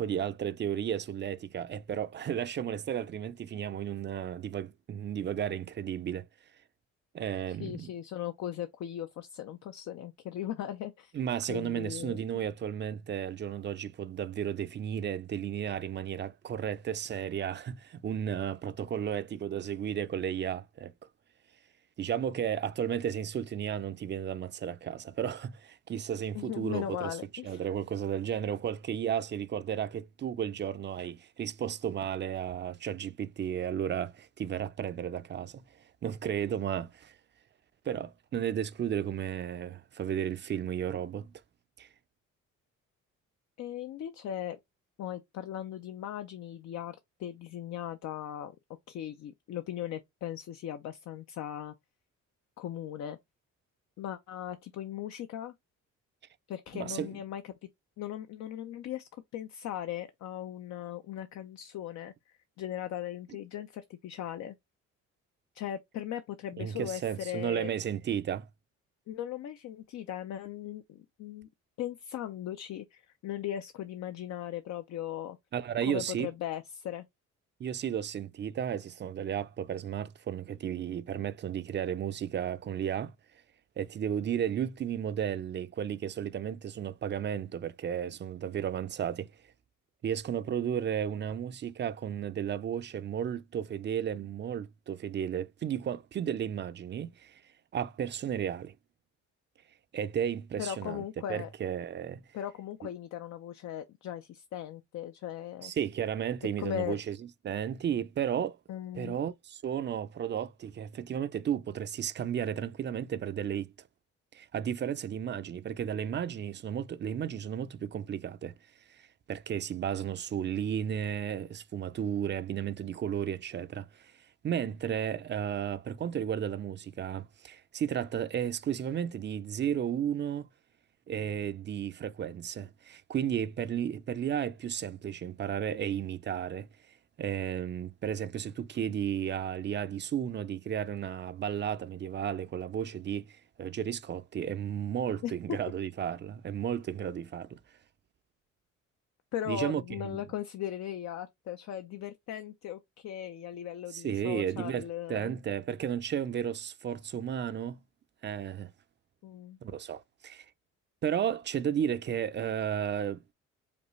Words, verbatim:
po' di altre teorie sull'etica, e però lasciamole stare, altrimenti finiamo in un eh, diva- un divagare incredibile. Sì, Ehm, sì, sono cose a cui io forse non posso neanche arrivare, ma secondo me nessuno di quindi noi attualmente, al giorno d'oggi, può davvero definire e delineare in maniera corretta e seria un eh, protocollo etico da seguire con le I A, ecco. Diciamo che attualmente se insulti un'I A non ti viene da ammazzare a casa, però chissà se in futuro meno potrà male. succedere qualcosa del genere o qualche I A si ricorderà che tu quel giorno hai risposto male a ChatGPT e allora ti verrà a prendere da casa. Non credo, ma però non è da escludere, come fa vedere il film Io Robot. E invece, poi, parlando di immagini, di arte disegnata, ok, l'opinione penso sia abbastanza comune, ma tipo in musica, perché Ma non mi è se... mai capitato, non, ho- non- non riesco a pensare a una, una canzone generata dall'intelligenza artificiale. Cioè, per me potrebbe In che solo senso? Non l'hai mai essere. sentita? Non l'ho mai sentita, ma mm, mm, pensandoci non riesco ad immaginare proprio Allora, io come sì. potrebbe essere. Io sì, l'ho sentita, esistono delle app per smartphone che ti permettono di creare musica con l'I A e ti devo dire gli ultimi modelli, quelli che solitamente sono a pagamento perché sono davvero avanzati, riescono a produrre una musica con della voce molto fedele, molto fedele, più di qua- più delle immagini, a persone reali. Ed è Però impressionante comunque, perché però comunque imitano una voce già esistente, cioè sì, chiaramente è imitano voci come. esistenti, però, mm, però sono prodotti che effettivamente tu potresti scambiare tranquillamente per delle hit, a differenza di immagini, perché dalle immagini sono molto, le immagini sono molto più complicate, perché si basano su linee, sfumature, abbinamento di colori, eccetera. Mentre eh, per quanto riguarda la musica, si tratta esclusivamente di zero uno e di frequenze. Quindi per l'i- per l'I A è più semplice imparare e imitare. Ehm, per esempio, se tu chiedi all'I A di Suno di creare una ballata medievale con la voce di eh, Gerry Scotti, è molto in grado di farla, è molto in grado di farla. Però Diciamo che non la considererei arte, cioè è divertente, ok, a livello di sì, è social. divertente perché non c'è un vero sforzo umano. Eh, mm, Non lo so. Però c'è da dire che eh,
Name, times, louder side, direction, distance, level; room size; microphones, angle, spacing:
voice 1, 0.0-6.3 7.1-7.9 11.1-20.9 22.0-27.2 27.4-35.6 36.0-37.1 37.9-41.3 41.8-41.9 56.7-57.2 66.6-68.5 75.5-76.3 77.6-83.1 83.8-89.3 90.0-97.4 97.7-98.7 99.9-101.0 101.3-102.2 105.6-107.2 107.4-108.6 108.9-113.7 114.3-118.5 118.9-124.1 124.4-130.5 131.1-136.7 137.2-147.6 149.5-150.2 153.9-157.8 158.2-158.7 159.6-160.5 161.0-163.2, right 9 dB, 35° right, 0.4 m, -33 dB
voice 2, 7.5-11.1 11.5-12.2 26.3-27.6 43.6-44.6 45.0-48.6 48.9-51.7 52.6-53.2 54.0-55.5 56.5-57.5 58.0-64.5 65.5-67.7 69.1-71.5 71.8-75.4 75.8-77.1 100.6-101.5 102.3-105.7 106.6-107.0 108.7-109.1 145.2-145.3 149.3-155.3 159.2-159.6, left 11 dB, 65° left, 0.5 m, -38 dB
5.0 x 2.4 x 3.1 m
cardioid pair, 90°, 30 cm